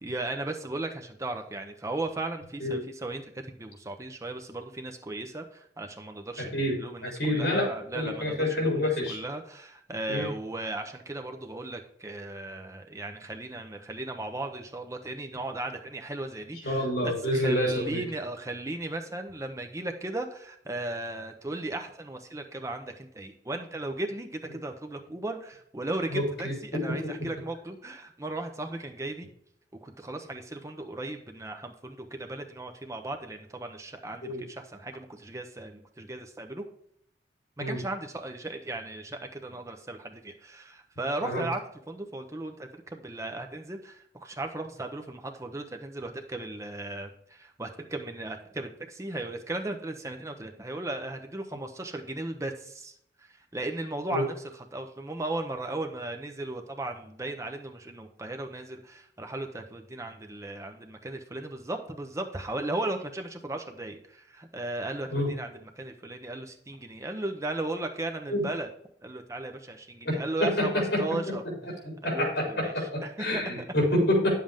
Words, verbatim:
يا انا بس بقول لك عشان تعرف يعني، فهو فعلا في س- في سواقين تكاتك بيبقوا صعبين شويه، بس برضه في ناس كويسه، علشان ما نقدرش اكيد نلوم الناس اكيد، لا كلها. لا، لا لا، كل ما حاجه فيها نقدرش حلو نلوم الناس ووحش. كلها. آه مم. وعشان كده برضه بقول لك آه يعني خلينا خلينا مع بعض ان شاء الله تاني، نقعد قعده تانيه حلوه زي ان دي. شاء الله بس باذن الله يا خليني صديقي. آه، خليني مثلا لما اجي لك كده آه تقول لي احسن وسيله ركبها عندك انت ايه، وانت لو جيت لي كده كده هطلب لك اوبر. ولو ركبت اوكي. تاكسي، انا عايز احكي لك موقف. مره واحد صاحبي كان جاي لي، وكنت خلاص حجزت له فندق قريب، ان حم فندق كده بلدي نقعد فيه مع بعض، لان طبعا الشقه عندي ما كانتش احسن حاجه، ما كنتش جاهز ما كنتش جاهز استقبله. ما كانش مم. عندي شقه شقة يعني شقه كده انا اقدر استقبل حد فيها. فرحت اها. قعدت في الفندق، فقلت له انت هتركب بال... هتنزل. ما كنتش عارف اروح استقبله في المحطه، فقلت له انت هتنزل وهتركب ال... وهتركب من هتركب التاكسي. هيقول الكلام ده من ثلاث سنتين او ثلاثه، هيقول له هتديله خمستاشر جنيه بس، لان الموضوع على نفس اوه. الخط. أو المهم اول مره اول ما نزل، وطبعا باين عليه انه مش انه من القاهره ونازل، راح له انت هتودينا عند ال... عند المكان الفلاني بالظبط بالظبط، حوالي هو لو اتمشى مش هياخد عشر دقايق. آه قال له هتودينا اوه. عند المكان الفلاني، قال له ستين جنيه. قال له ده انا بقول لك إيه، انا من البلد. قال له تعالى يا باشا عشرين جنيه. قال له يا خمستاشر. قال له اركب يا باشا.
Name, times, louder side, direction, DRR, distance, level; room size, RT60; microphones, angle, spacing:
voice 1, 0.0-29.3 29.7-36.6 37.6-41.6 41.9-52.9 53.2-68.7 69.0-71.4 72.0-73.4, right 2 dB, 15° right, 4 dB, 0.8 m, -36 dB
voice 2, 6.5-7.7 7.9-9.2 10.1-10.3 16.6-18.0 26.1-27.3 34.2-34.4 37.6-37.8 41.2-41.4 54.1-54.2 65.1-65.3 68.3-68.5 70.0-71.4 71.8-74.3, left 1 dB, 70° left, -1 dB, 4.2 m, -28 dB
10.0 x 7.5 x 3.6 m, 0.70 s
head